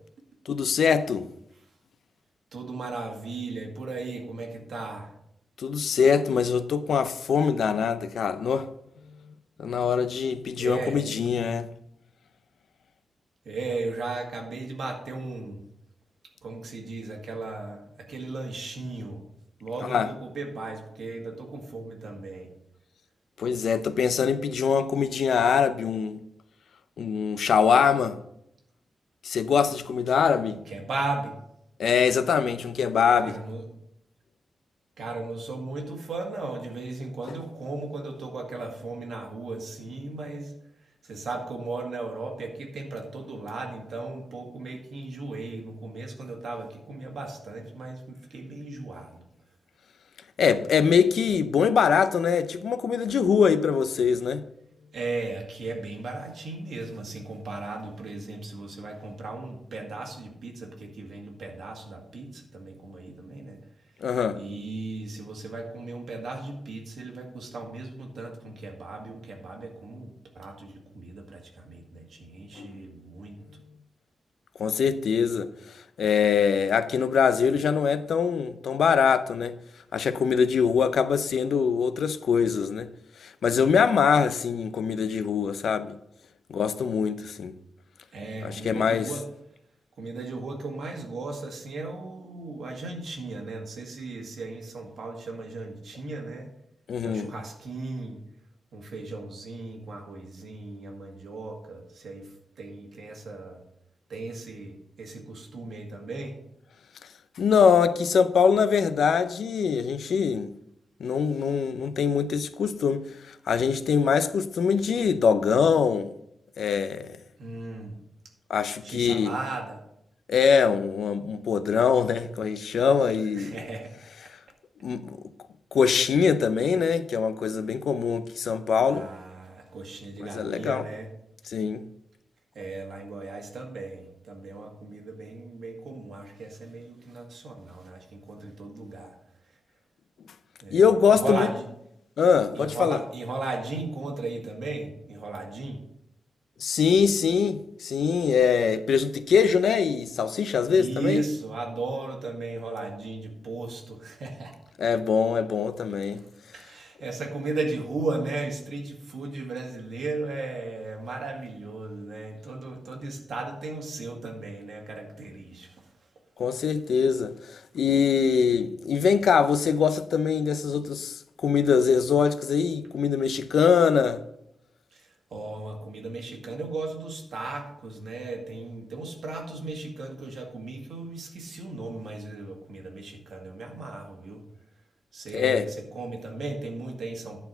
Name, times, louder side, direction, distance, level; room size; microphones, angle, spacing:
voice 1, 0.5-1.3 5.6-8.7 9.6-11.7 19.8-20.1 23.4-26.2 27.0-28.2 29.2-30.6 31.8-33.3 50.4-54.4 64.0-64.4 72.6-72.7 74.6-75.5 76.0-79.6 79.9-82.9 83.2-86.0 86.5-87.5 88.4-89.1 96.9-97.3 107.4-110.5 111.0-116.1 116.6-117.1 118.5-119.3 120.3-123.6 124.8-125.2 125.7-129.1 130.2-130.8 131.5-131.8 140.7-141.5 142.2-143.0 146.6-151.2 154.8-156.2 166.4-174.2 185.3-185.6, left 6 dB, 70° left, 0.5 m, -23 dB
voice 2, 2.5-5.1 10.6-11.1 13.4-15.6 16.4-19.2 19.6-22.5 30.5-31.4 33.1-33.6 35.0-40.5 41.0-49.2 54.9-63.6 64.0-64.1 64.4-73.6 88.1-89.3 90.0-96.5 97.0-98.2 98.7-103.6 104.1-106.4 117.4-118.0 118.8-119.8 123.3-123.9 128.8-131.1 132.5-139.2 140.6-141.6 142.5-145.8 150.7-154.6 156.1-156.3 156.5-165.8 166.5-166.6 174.9-184.4 185.1-187.4, right 3 dB, 60° right, 2.0 m, -36 dB
10.5 x 4.6 x 6.8 m
wide cardioid pair, 175°, 0 cm